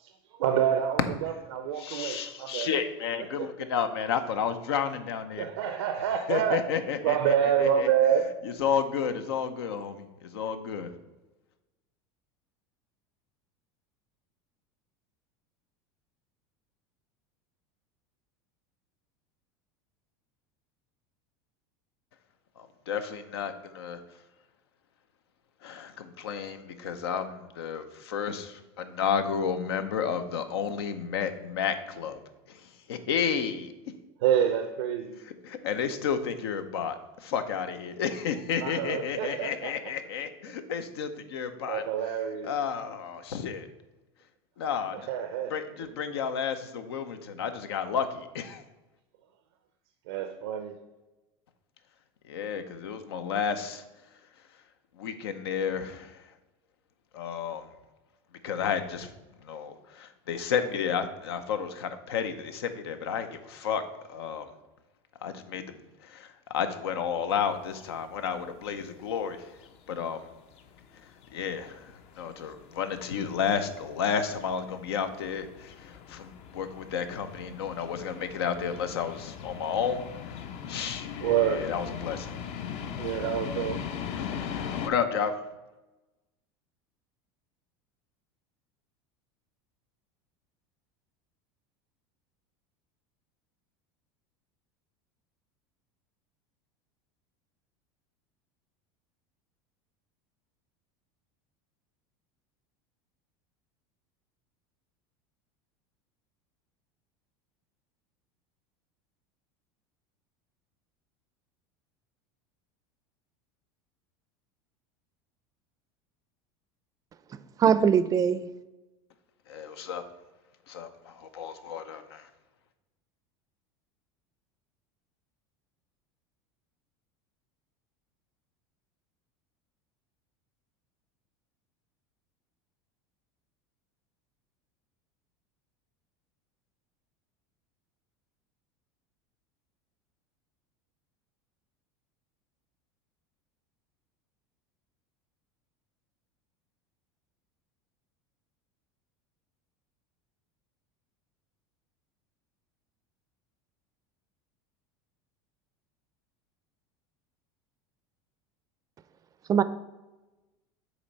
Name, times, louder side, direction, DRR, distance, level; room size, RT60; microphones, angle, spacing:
voice 1, 0.4-2.7 3.4-3.5 5.4-6.6 7.0-8.3 34.2-35.2 38.6-39.7 41.7-42.5 44.9-45.5 50.1-50.8 81.2-81.7 83.0-83.8, right 9 dB, 85° right, 6 dB, 0.6 m, -27 dB
voice 2, 1.8-5.5 6.3-7.3 7.6-7.9 8.4-10.9 22.6-24.0 25.6-32.2 32.5-33.7 35.4-42.1 42.4-43.7 44.6-45.1 45.5-48.6 52.3-53.8 55.0-56.2 57.1-57.7 58.4-59.1 59.4-63.8 64.1-64.5 65.2-69.5 69.9-70.3 71.3-80.0 80.3-80.4 80.7-82.3 84.1-85.4 119.5-120.0 120.7-122.3, left 7 dB, 90° left, 9 dB, 0.7 m, -32 dB
sound 1, 67.5-84.9, left 8 dB, 55° left, 0.7 m, -40 dB
voice 3, 117.6-118.5 159.5-159.6, right 7 dB, 25° right, 14 dB, 0.4 m, -21 dB
8.0 x 3.1 x 5.3 m, 1.1 s
supercardioid pair, 110°, 13 cm